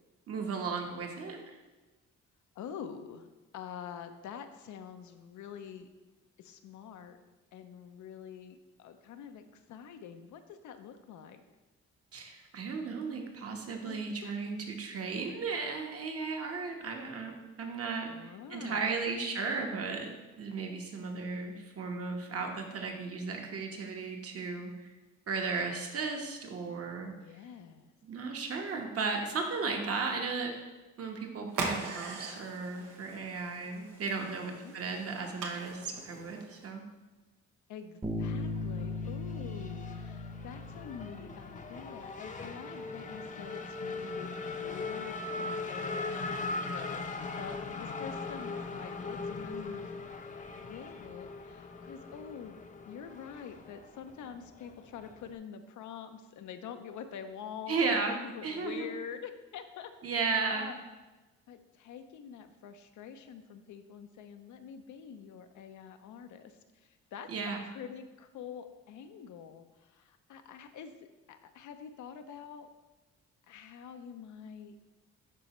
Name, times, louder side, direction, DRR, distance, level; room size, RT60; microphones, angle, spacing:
voice 1, 0.3-1.6 12.1-20.1 20.4-24.9 25.3-27.1 28.0-30.5 31.0-36.8 57.7-58.1 58.4-58.9 60.0-60.7 67.3-67.6, right 4 dB, 50° right, 2 dB, 1.3 m, -35 dB
voice 2, 2.6-3.3 3.5-5.9 6.4-7.2 7.5-11.4 13.8-14.0 18.1-19.2 27.2-27.9 34.1-34.7 37.7-52.6 52.9-59.9 60.5-60.8 61.5-67.3 67.6-70.9 71.3-72.7 73.5-74.8, left 7 dB, 75° left, 8 dB, 0.7 m, -46 dB
sound 1, 31.5-36.7, right 3 dB, 80° right, 1.1 m, -41 dB
Bass guitar, 38.0-41.7, left 2 dB, 15° right, 0.9 m, -38 dB
Race car auto racing / Accelerating revving vroom, 38.4-55.4, left 3 dB, 25° left, 0.7 m, -40 dB
11.5 x 4.2 x 3.1 m, 1.2 s
cardioid pair, 90°, 30 cm